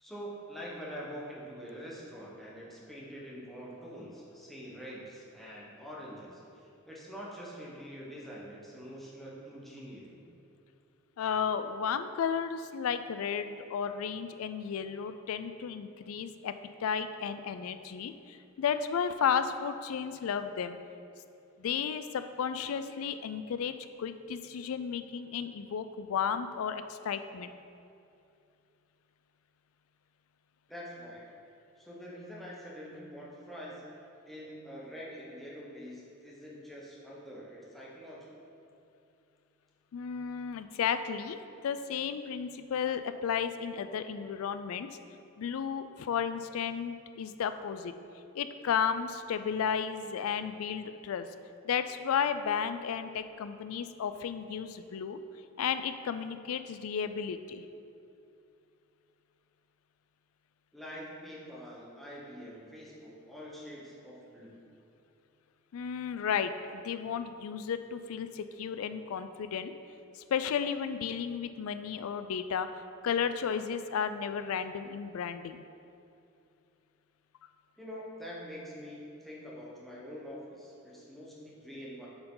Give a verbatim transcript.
So, like when I walk into a restaurant and it's painted in warm tones, say reds and oranges, it's not just interior design, it's emotional engineering. Uh, warm colors like red, orange, and yellow tend to increase appetite and energy. That's why fast food chains love them. S- They subconsciously encourage quick decision making and evoke warmth or excitement. That's right. So, the reason I suddenly want fries in a red and yellow place isn't just hunger, it's psychological. Hmm, exactly. The same principle applies in other environments. Blue, for instance, is the opposite. It calms, stabilize, and build trust. That's why bank and tech companies often use blue, and it communicates reliability. Like PayPal, I B M, Facebook, all shades of blue. Hmm, right. They want user to feel secure and confident, especially when dealing with money or data. Color choices are never random in branding. You know, that makes me think about my own office. It's mostly gray and white.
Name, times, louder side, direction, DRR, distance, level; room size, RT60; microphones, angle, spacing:
voice 1, 0.0-6.4 6.8-10.2 30.7-31.2 31.8-33.9 34.3-38.3 60.7-64.5 77.8-82.1, equal, ahead, -6 dB, 1.1 m, -45 dB
voice 2, 11.2-16.5 16.8-20.8 21.6-27.5 39.9-44.9 45.4-47.9 48.3-51.3 51.6-55.2 55.6-57.6 65.7-69.7 70.1-75.6, left 7 dB, 85° left, 10 dB, 0.4 m, -33 dB
7.4 x 4.8 x 3.9 m, 2.6 s
head